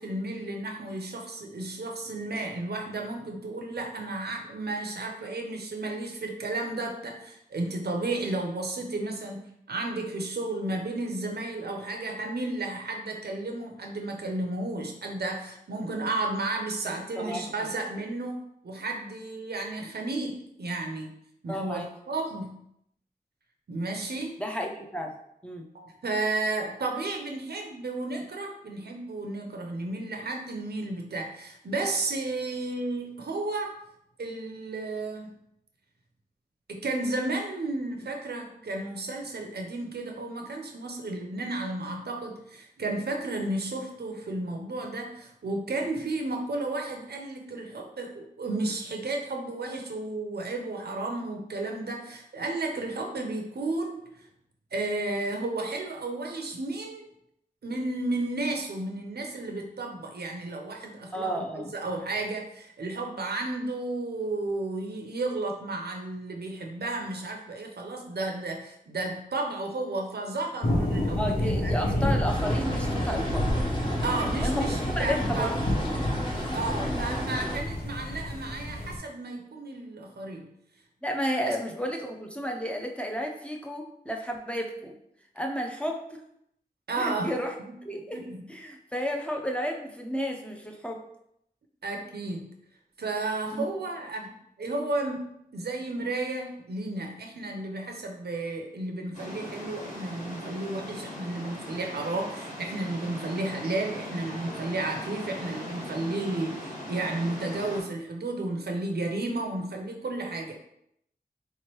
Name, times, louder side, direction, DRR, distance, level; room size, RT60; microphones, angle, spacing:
voice 1, 0.0-21.1 21.4-22.6 23.7-24.4 25.7-33.7 34.2-35.4 36.7-54.3 54.7-57.0 57.6-71.3 71.6-71.7 74.0-75.5 76.5-80.5 81.4-81.6 86.9-87.3 88.1-88.4 91.8-92.5 93.0-95.2 95.5-110.5, right 2 dB, 80° right, 3 dB, 0.6 m, -33 dB
voice 2, 16.8-17.5 21.5-21.9 24.4-25.1 25.4-25.7 61.1-61.7 71.2-73.5 74.4-74.6 75.0-75.6 76.9-77.0 81.0-84.9 85.3-86.0 87.0-87.5 87.8-88.2 88.5-91.0 93.5-93.6, equal, 5° left, 1 dB, 0.5 m, -32 dB
sound 1, 70.6-79.0, left 1 dB, 70° left, 0.7 m, -29 dB
sound 2, 72.3-77.6, equal, 30° left, 1.0 m, -33 dB
sound 3, 99.1-107.8, equal, 50° left, 1.4 m, -39 dB
3.5 x 3.0 x 3.0 m, 0.76 s
wide cardioid pair, 75°, 16 cm